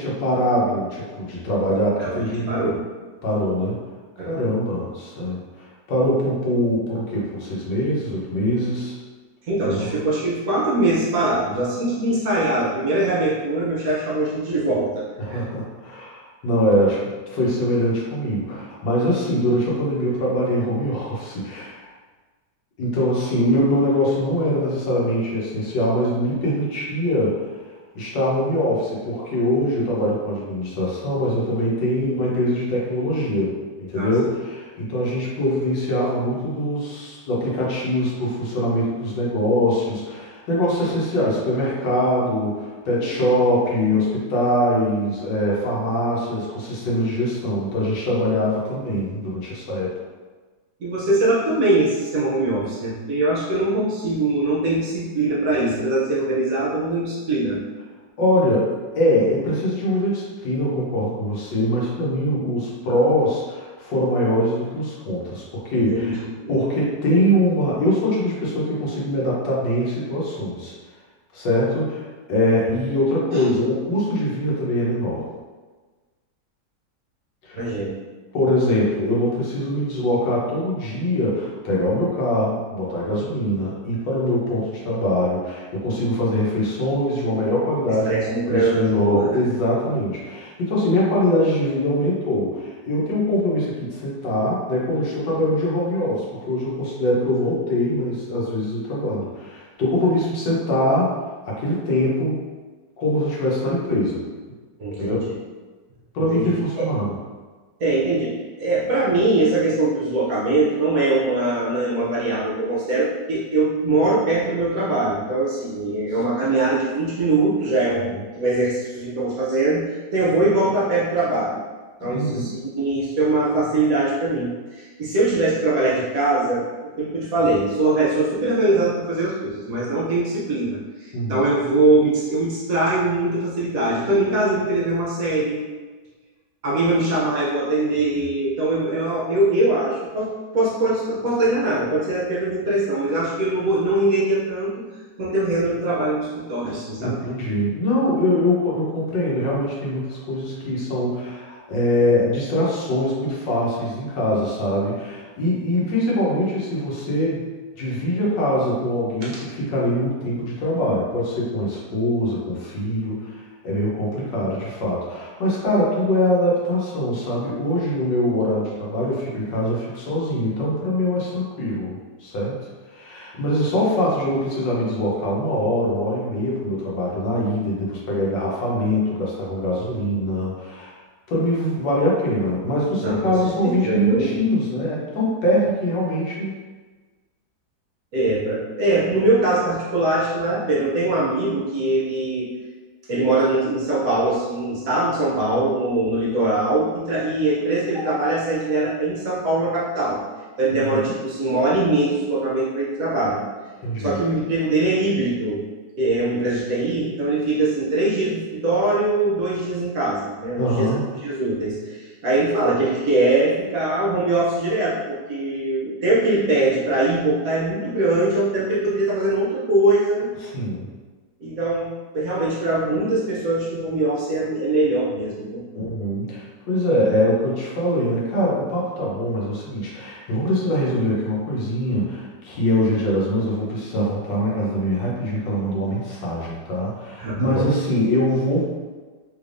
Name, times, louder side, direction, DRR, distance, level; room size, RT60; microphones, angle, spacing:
voice 1, 0.0-2.5 3.2-3.8 4.2-9.0 9.6-9.9 15.2-17.0 17.3-21.9 22.8-27.5 27.9-49.9 58.2-66.2 66.5-70.7 71.3-75.3 77.4-77.7 78.3-102.4 103.0-104.2 105.0-105.2 106.1-107.1 118.1-118.2 122.1-122.5 131.1-131.4 138.1-138.2 147.0-157.4 157.8-172.6 172.9-181.0 181.3-186.5 200.9-201.1 203.8-204.2 210.6-211.1 220.4-220.9 225.7-238.6, left 1 dB, 85° left, -4 dB, 1.6 m, -23 dB
voice 2, 2.0-2.8 4.2-4.4 9.5-15.4 33.9-34.1 43.0-43.3 50.8-57.6 65.8-66.5 72.6-72.7 73.3-73.4 77.6-78.0 88.1-89.4 104.8-105.4 106.3-106.9 107.8-121.6 122.0-135.6 136.6-144.8 145.2-147.2 183.0-184.4 188.1-192.5 193.1-200.2 200.6-203.4 204.0-205.6 206.0-220.3 221.4-221.9 222.1-225.6 237.2-237.7, right 2 dB, 60° right, -6 dB, 1.0 m, -22 dB
3.5 x 3.3 x 2.5 m, 1.3 s
omnidirectional pair, 1.9 m